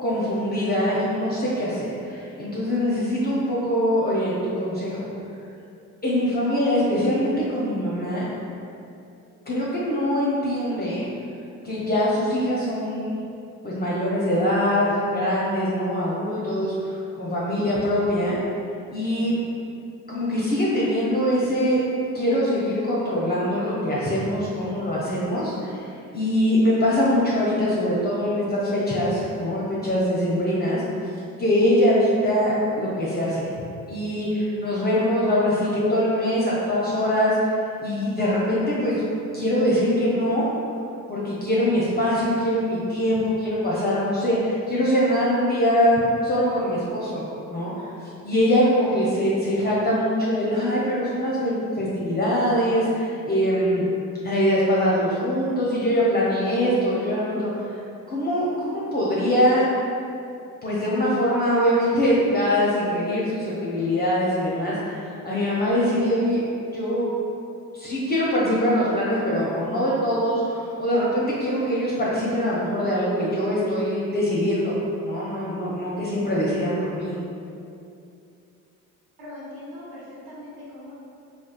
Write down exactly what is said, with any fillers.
confundida y no sé qué hacer. Entonces necesito un poco eh, tu consejo. En mi familia, especialmente con mi mamá, creo que no entiende que ya sus hijas son pues mayores de edad, grandes, ¿no? Adultos, con familia propia y como que sigue teniendo ese quiero seguir controlando lo que hacemos, cómo lo hacemos. Y me pasa mucho ahorita, sobre todo en estas fechas, ¿no? Fechas decembrinas, que ella dicta lo que se hace. Y nos vemos ahora sí que todo el mes, a todas horas, y de repente pues quiero decir que no, porque quiero mi espacio, quiero mi tiempo, quiero pasar, no sé, quiero cenar un día solo con mi esposo, ¿no? Y ella como que se, se jacta mucho de, ay, pero son las festividades, eh, la idea es pasarlos juntos, y yo ya planeé esto, yo ya no. ¿Cómo, cómo podría, pues de una forma obviamente educada, sin requerir susceptibilidades y demás, a mi mamá decirle, oye, yo sí quiero participar en los planes, pero no de todos, o de repente quiero que ellos participen a lo mejor de algo que yo estoy decidiendo, ¿no? No, no, no que siempre decidan por mí. Claro, entiendo perfectamente cómo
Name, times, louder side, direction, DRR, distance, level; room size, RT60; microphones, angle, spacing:
voice 1, 0.0-5.1 6.0-8.3 9.5-11.1 11.6-13.1 13.6-16.9 17.2-18.4 18.9-19.4 20.1-21.8 22.1-25.9 26.1-30.8 31.4-33.5 33.9-39.0 39.3-40.5 41.1-47.9 48.2-53.8 54.2-57.7 58.1-59.6 60.6-66.4 66.7-67.1 67.7-74.8 75.0-77.1, equal, 25° left, -7 dB, 0.5 m, -23 dB
voice 2, 79.2-80.9, left 1 dB, 55° right, -8 dB, 1.1 m, -40 dB
3.5 x 2.3 x 2.3 m, 2.6 s
figure-of-eight pair, 40°, 43 cm